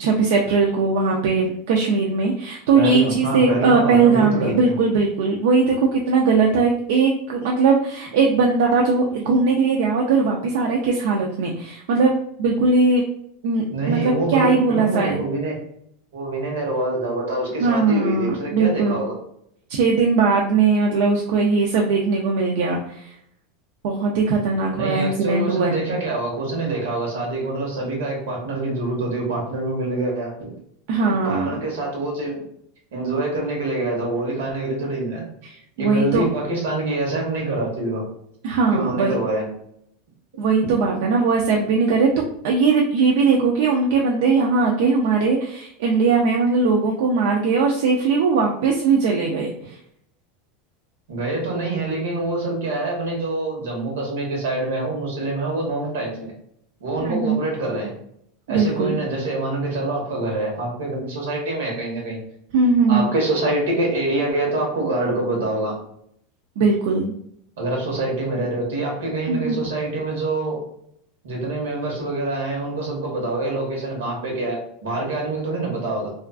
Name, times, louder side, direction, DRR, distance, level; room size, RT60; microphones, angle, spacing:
voice 1, 0.0-12.1 12.4-13.0 13.4-15.2 17.6-19.0 19.7-23.1 23.8-25.8 30.9-31.5 35.4-35.5 35.8-36.3 38.4-39.1 40.4-49.8 57.0-57.4 58.5-59.0 62.5-63.1 66.6-67.1 69.3-69.6, right 4 dB, 75° right, 0 dB, 0.3 m, -19 dB
voice 2, 2.7-4.7 13.7-15.6 16.1-19.2 24.7-30.5 31.0-32.4 32.9-35.3 35.8-38.0 38.7-39.5 51.1-56.3 56.8-57.9 58.5-62.2 62.9-65.7 67.6-70.6 71.2-76.1, right 2 dB, 90° right, -1 dB, 1.0 m, -25 dB
2.4 x 2.3 x 2.3 m, 0.70 s
supercardioid pair, 120°, 0 cm